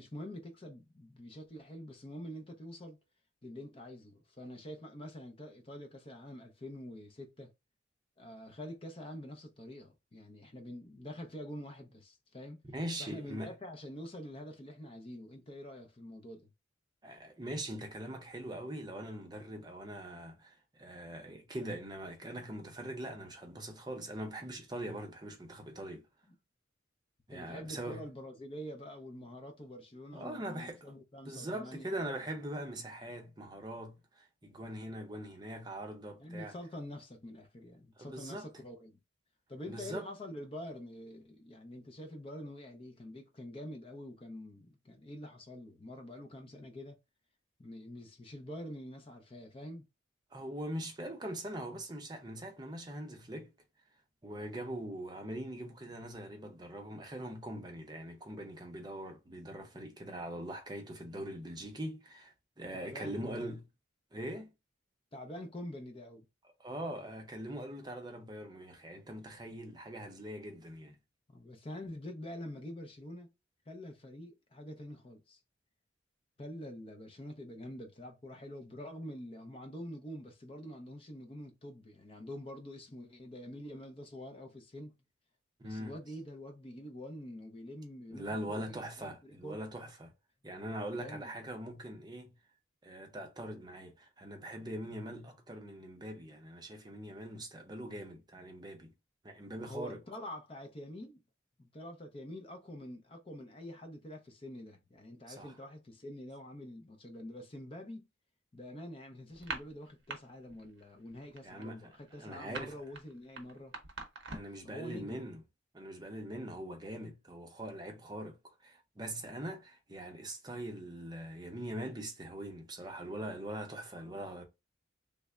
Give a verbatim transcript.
مش مهم تكسب بشكل حلو، بس المهم ان انت توصل للي انت عايزه. فانا شايف م- مثلا ك- ايطاليا كاس العالم ألفين وستة آه، خدت كاس العالم بنفس الطريقه، يعني احنا بندخل فيها جون واحد بس، فاهم؟ فاحنا ماشي ما- بندافع عشان نوصل للهدف اللي احنا عايزينه. انت ايه رايك في الموضوع ده؟ ماشي، انت كلامك حلو قوي لو انا المدرب او انا آه كده، انما انا كمتفرج لا، انا مش هتبسط خالص. انا ما بحبش ايطاليا برضه، ما بحبش منتخب ايطاليا انت يعني بتحب الكره بسبب. البرازيليه بقى والمهارات وبرشلونه اه انا بحب ويكسبوا خمسة بالظبط وثمانية كده، انا وبتاع، بحب بقى مساحات، مهارات، اجوان هنا اجوان هناك، عارضة يعني بتاع. تسلطن نفسك من الاخر، يعني تسلطن نفسك بالظبط كرويا. طب انت ايه اللي بالظبط. حصل للبايرن؟ يعني انت شايف البايرن وقع ليه؟ كان بيك كان جامد قوي، وكان كان ايه اللي حصل له؟ مره بقى له كام سنه كده م- مش مش البايرن اللي الناس عارفاه، فاهم؟ هو مش بقاله كام سنة، هو بس مش ساعة من ساعة ما مشى هانز فليك، وجابوا عمالين يجيبوا كده ناس غريبة تدربهم، آخرهم كومباني ده. يعني كومباني كان بيدور بيدرب فريق كده على الله حكايته في الدوري البلجيكي. آه تعبان كلموه والله، قال ايه. تعبان كومباني ده قوي. اه آه، كلموه قالوا له تعالى درب بايرن ميونخ. يعني انت متخيل حاجة هزلية جدا يعني. بس هانز فليك بقى لما جه برشلونه خلى الفريق حاجه تاني خالص، خلى ال- برشلونه تبقى جامده، بتلعب كوره حلوه، برغم ان هم عندهم نجوم، بس برضه ما عندهمش النجوم التوب. يعني عندهم برضه اسمه ايه ده، يميل يامال ده صغير قوي في السن، بس امم الواد ايه ده، الواد بيجيب جوان وبيلم لا الكوره، الولا بيلم تحفة، الولا ريكورد تحفة. يعني انا اقول لك على جامد. حاجة ممكن ايه آه تعترض معايا. انا بحب يمين يامال اكتر من امبابي. يعني انا شايف يمين يامال مستقبله جامد عن امبابي. يعني امبابي هو خارق. الطلعه بتاعت يمين، الطلعه بتاعت يمين اقوى من اقوى من اي حد طلع في السن ده. يعني انت عارف، انت صح. واحد في السن ده وعامل ماتشات جامده. بس امبابي بامانه يعني ما تنساش ان امبابي ده واخد كاس عالم ولا ونهائي كاس يعني عالم، خد كاس انا العالم عارف، مره ووصل النهائي مره. انا مش فهو بقلل نجم. منه، انا مش بقلل منه، هو جامد، هو خارق، لعيب خارق. بس انا يعني ستايل يمين يامال بيستهويني بصراحة. الولا الولا تحفة الولا.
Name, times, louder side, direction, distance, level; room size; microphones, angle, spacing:
voice 1, 0.0-3.0 3.4-7.5 8.2-12.6 13.0-16.5 26.3-26.4 27.3-32.1 36.2-39.0 39.5-47.0 47.6-49.9 59.7-59.8 62.7-63.5 65.1-66.3 71.3-73.3 73.7-75.4 76.4-84.9 85.6-89.6 91.0-91.3 99.7-101.2 101.6-108.1 108.5-113.8 114.6-115.2 123.9-124.1, left 1 dB, 30° left, 0.5 m, -46 dB
voice 2, 12.7-13.5 17.0-26.0 27.3-28.0 30.1-30.9 31.3-36.5 38.0-38.5 39.7-40.1 50.3-53.5 54.2-63.6 64.1-64.5 66.6-71.0 85.6-86.0 88.1-90.1 90.4-92.3 92.8-98.9 99.2-100.0 105.3-105.5 111.4-111.9 112.2-112.7 114.3-115.4 115.7-124.4, right 1 dB, 20° right, 0.6 m, -42 dB
sound 1, 109.3-110.2 110.5-110.8 111.1-114.6, right 3 dB, 65° right, 0.7 m, -43 dB
3.3 x 2.1 x 3.5 m
head